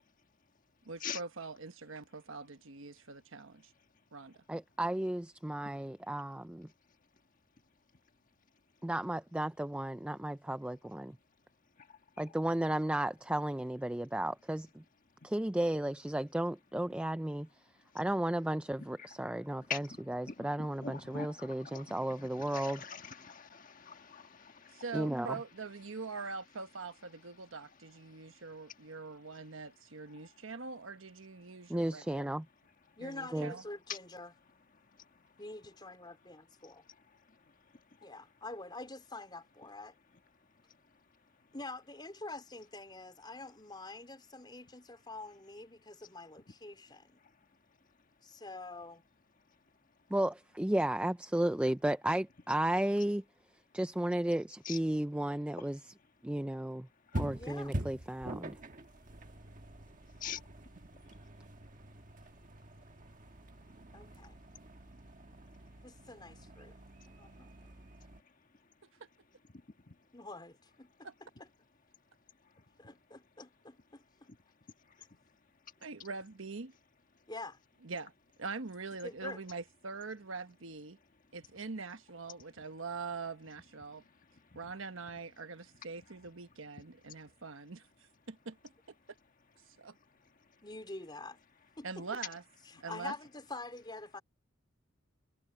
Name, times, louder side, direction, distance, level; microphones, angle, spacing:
voice 1, 0.8-3.7 4.1-4.4 24.7-32.3 33.0-33.6 71.0-71.1 75.8-76.7 77.8-78.1 78.4-81.0 81.3-84.0 84.5-87.9 88.3-88.6 89.8-90.0 91.8-92.4 92.8-93.1, right 4 dB, 75° right, 1.2 m, -43 dB
voice 2, 4.5-6.7 8.8-11.2 12.2-14.8 15.2-17.5 17.9-22.9 24.9-25.4 31.7-32.5 33.3-33.5 50.1-53.2 53.7-55.9 56.2-56.9 57.2-58.6, right 1 dB, 5° right, 0.3 m, -34 dB
voice 3, 20.8-24.5 33.9-34.0 54.6-54.8 60.2-60.4, left 7 dB, 40° left, 1.5 m, -42 dB
voice 4, 33.0-34.3 35.4-36.8 38.0-39.9 41.5-47.2 48.2-49.0 57.3-57.7 63.9-64.4 65.8-66.8 67.1-67.6 70.1-71.1 71.4-71.5 72.8-74.3 77.3-77.6 79.0-79.4 90.6-91.4 91.8-92.0 92.6-94.2, left 2 dB, 20° left, 4.4 m, -46 dB
sound 1, 57.1-68.2, right 1 dB, 40° right, 1.4 m, -45 dB
head